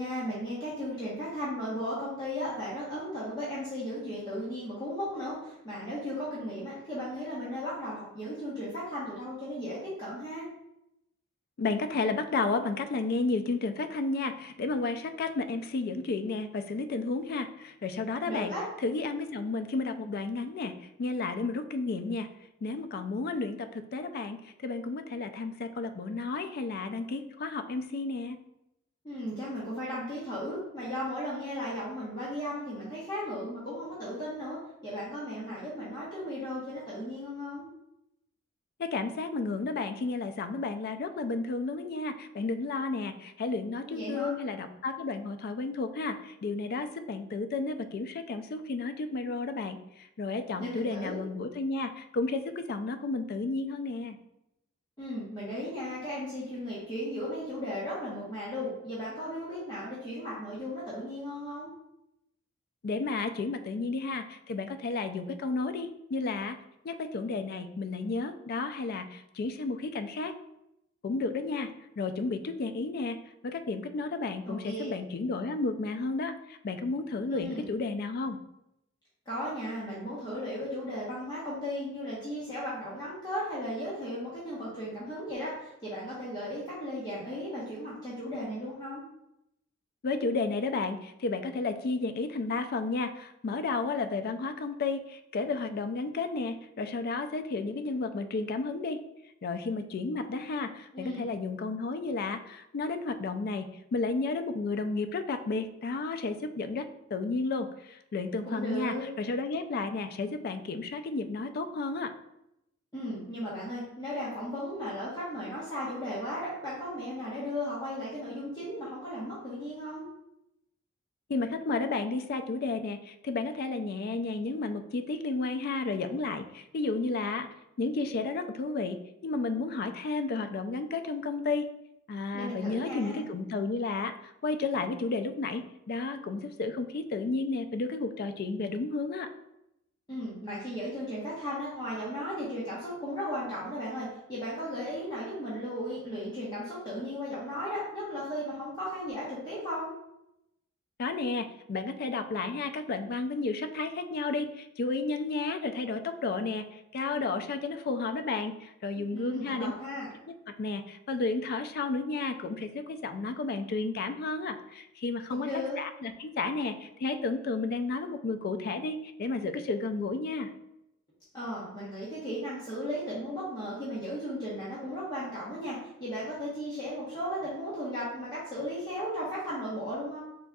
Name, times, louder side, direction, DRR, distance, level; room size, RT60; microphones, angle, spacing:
voice 1, 0.0-10.5 18.2-18.6 29.0-37.7 43.9-44.3 50.6-51.2 55.0-61.7 74.5-74.9 77.3-77.6 79.3-89.0 100.9-101.3 108.4-109.1 112.9-120.1 132.3-133.3 140.1-149.9 159.1-160.1 165.3-165.8 171.3-180.2, equal, 20° left, -8 dB, 1.0 m, -36 dB
voice 2, 11.6-18.5 18.8-22.3 22.6-28.4 38.8-54.2 62.8-66.6 66.8-70.3 71.0-71.7 72.0-73.2 73.4-78.4 90.0-99.0 99.4-112.1 121.3-127.5 127.8-131.7 132.1-139.3 151.0-159.7 160.3-165.5 165.8-170.5, left 3 dB, 50° left, 9 dB, 0.3 m, -32 dB
5.0 x 3.6 x 2.3 m, 0.83 s
head